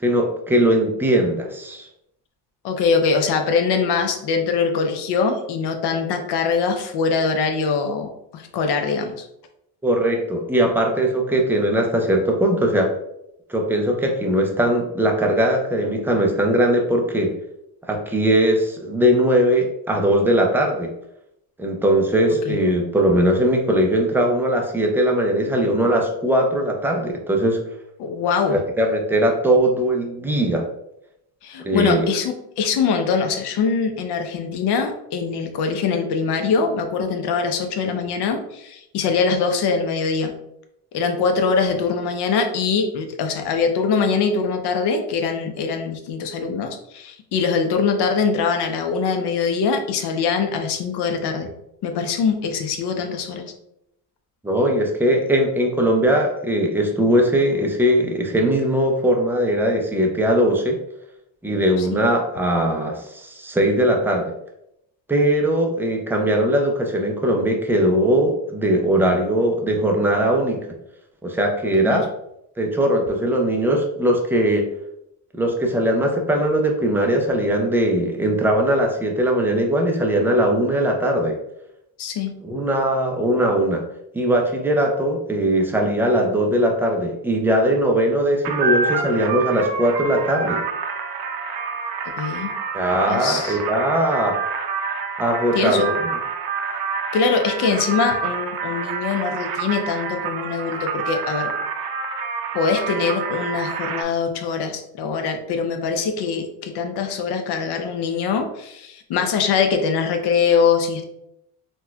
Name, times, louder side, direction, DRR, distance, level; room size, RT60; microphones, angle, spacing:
voice 1, 0.0-1.9 9.8-12.9 13.5-17.3 17.9-20.9 21.6-27.6 28.5-30.6 31.6-32.0 54.4-60.8 61.4-64.3 65.1-70.6 71.2-72.1 72.6-74.7 75.3-81.4 82.4-83.8 84.1-90.6 92.7-94.4 95.2-95.9, right 1 dB, 5° right, 1 dB, 0.3 m, -20 dB
voice 2, 2.6-9.3 22.4-22.6 28.0-28.6 31.4-40.3 40.9-51.5 51.8-53.5 61.8-62.1 71.8-72.0 82.0-82.3 92.2-92.5 93.1-93.6 95.5-95.9 97.1-101.5 102.5-111.0, left 5 dB, 60° left, 5 dB, 0.7 m, -23 dB
sound 1, 88.4-104.0, right 5 dB, 55° right, 0.6 m, -27 dB
4.0 x 2.2 x 2.3 m, 0.81 s
cardioid pair, 105°, 47 cm